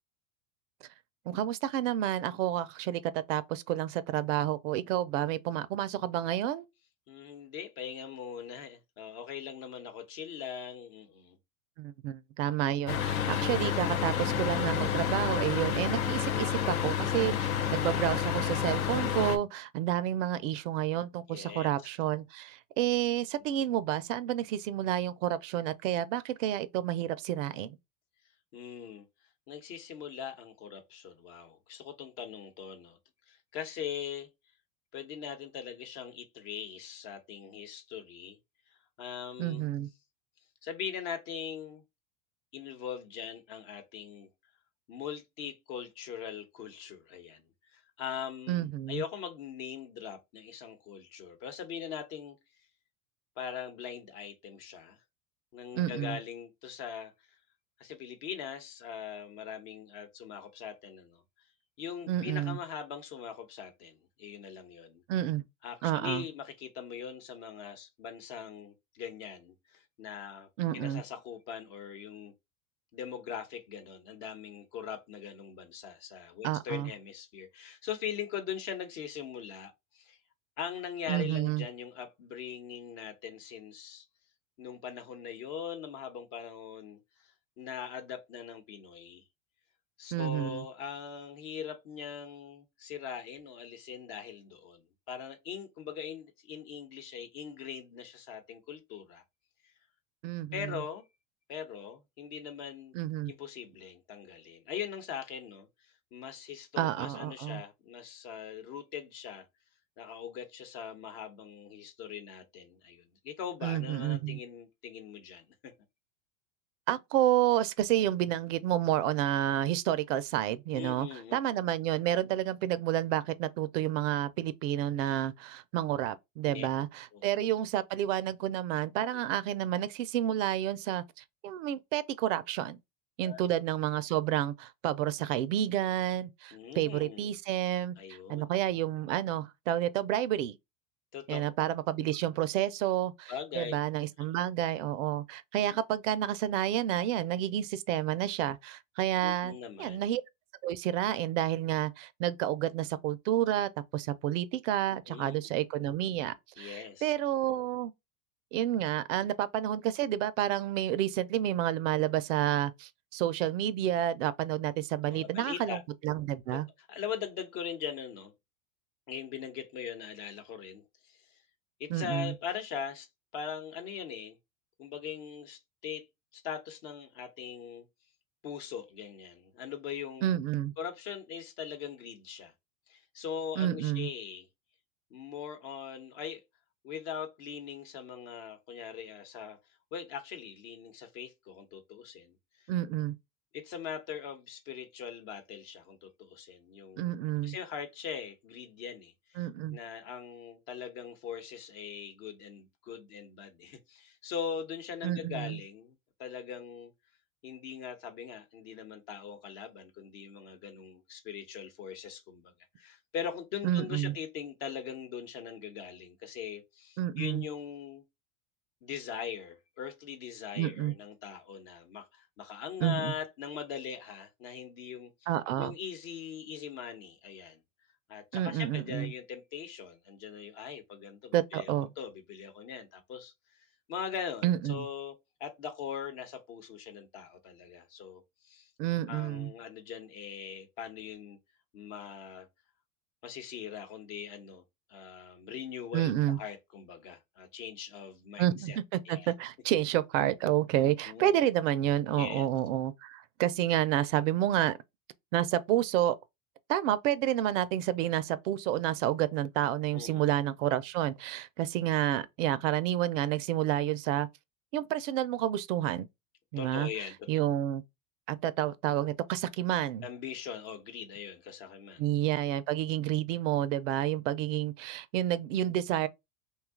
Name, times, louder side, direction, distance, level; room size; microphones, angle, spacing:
voice 1, 1.3-6.6 11.8-27.8 39.4-39.9 48.5-49.0 55.7-56.2 62.1-62.6 65.1-65.4 65.8-66.2 70.6-71.0 76.4-76.9 81.1-81.6 90.1-90.6 100.2-100.7 102.9-103.3 106.8-107.6 113.6-114.4 116.9-132.8 133.2-140.6 141.3-150.2 150.6-157.9 158.5-166.7 171.9-172.3 180.2-180.7 183.6-184.1 192.7-193.1 197.0-197.6 199.4-199.8 205.0-205.6 213.6-214.1 217.0-217.4 220.6-220.9 222.8-223.1 225.3-225.7 228.3-229.1 231.3-231.9 234.4-234.9 238.8-239.5 245.9-246.4 248.4-254.8 255.3-256.2 256.7-264.3 264.7-266.1 266.5-266.9 267.3-267.8 268.3-270.0 272.0-276.1, right 12 dB, 65° right, 0.5 m, -30 dB
voice 2, 7.1-11.4 21.3-21.7 28.5-29.0 29.5-33.0 33.3-34.3 34.9-38.4 38.7-39.7 40.6-41.8 42.5-44.3 44.9-52.4 53.4-55.0 55.5-57.1 57.8-61.2 61.8-65.0 65.6-70.5 70.7-72.3 72.9-80.2 80.6-84.0 84.6-87.0 87.6-89.2 90.0-99.2 100.5-101.0 101.5-102.9 103.3-105.7 106.1-109.4 110.0-115.7 120.7-121.4 126.4-126.7 127.1-127.2 133.2-133.4 136.5-137.3 138.0-138.5 141.1-141.4 143.3-143.8 149.2-150.0 154.9-155.6 156.6-157.1 165.1-165.8 166.9-168.3 169.1-171.4 171.8-173.1 173.3-174.4 174.8-176.0 176.3-177.8 178.4-180.3 180.8-182.5 182.9-184.5 185.1-186.4 186.8-189.6 189.9-192.3 193.5-197.1 197.4-206.9 207.4-218.0 218.8-225.1 225.6-227.6 228.1-233.3 233.9-235.1 235.4-238.7 239.1-241.4 241.7-242.5 243.2-244.6 244.9-248.8 249.0-249.3 250.7-251.3 252.1-252.5 259.9-260.3 266.6-267.3 270.0-272.0, left 8 dB, 55° left, 1.0 m, -41 dB
sound 1, 12.9-19.4, left 9 dB, 75° left, 0.7 m, -30 dB
2.7 x 2.4 x 3.5 m
hypercardioid pair, 105°, 41 cm